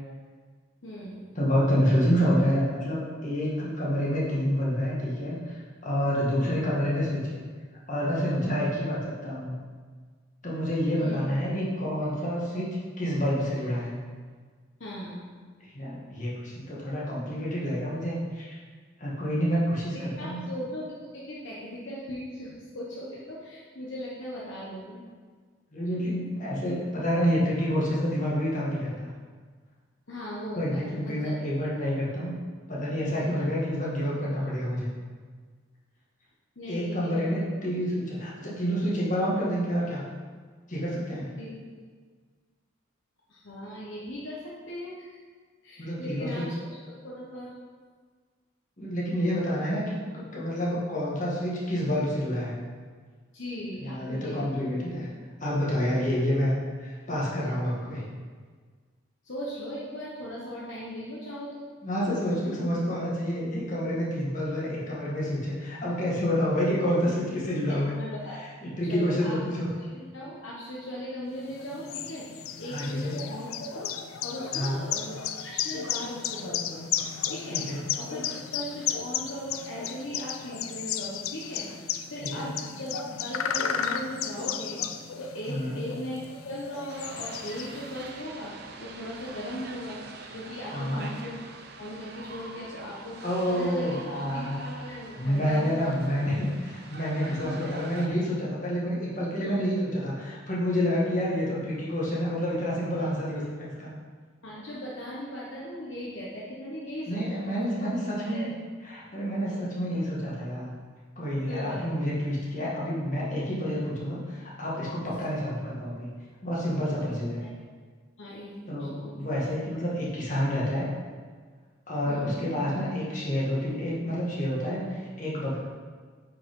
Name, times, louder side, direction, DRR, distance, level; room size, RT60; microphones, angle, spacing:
voice 1, 0.8-1.4 6.4-6.6 11.0-11.2 14.8-15.3 19.9-25.0 30.1-31.3 33.1-33.4 36.6-37.4 41.4-41.6 43.3-45.2 45.6-47.5 53.3-54.4 56.0-56.2 59.2-61.7 67.7-69.4 69.6-73.9 74.2-76.9 77.3-77.6 78.0-90.0 90.3-91.4 91.8-96.0 97.4-97.7 99.4-99.6 104.4-108.5 109.5-109.7 111.5-111.8 117.4-117.5 118.2-119.2 122.1-122.4, equal, 65° left, -5 dB, 1.1 m, -38 dB
voice 2, 1.4-7.4 7.9-9.6 10.4-14.0 15.6-18.6 19.0-20.4 25.7-29.1 30.5-32.4 32.7-34.9 36.7-40.0 40.7-41.4 45.8-46.5 48.8-52.6 53.8-55.1 55.4-58.0 61.8-67.9 68.4-69.7 72.7-73.2 74.5-74.8 77.5-77.8 82.2-82.5 85.5-85.8 90.7-91.0 93.2-94.5 95.2-103.9 107.0-108.5 108.8-110.7 111.2-116.1 116.4-117.4 118.7-120.9 121.9-125.6, equal, 40° left, -6 dB, 1.8 m, -28 dB
sound 1, 71.5-88.0, left 9 dB, 90° left, 0.4 m, -34 dB
sound 2, 86.9-98.1, right 3 dB, 50° right, 0.6 m, -44 dB
8.3 x 5.3 x 3.7 m, 1.6 s
head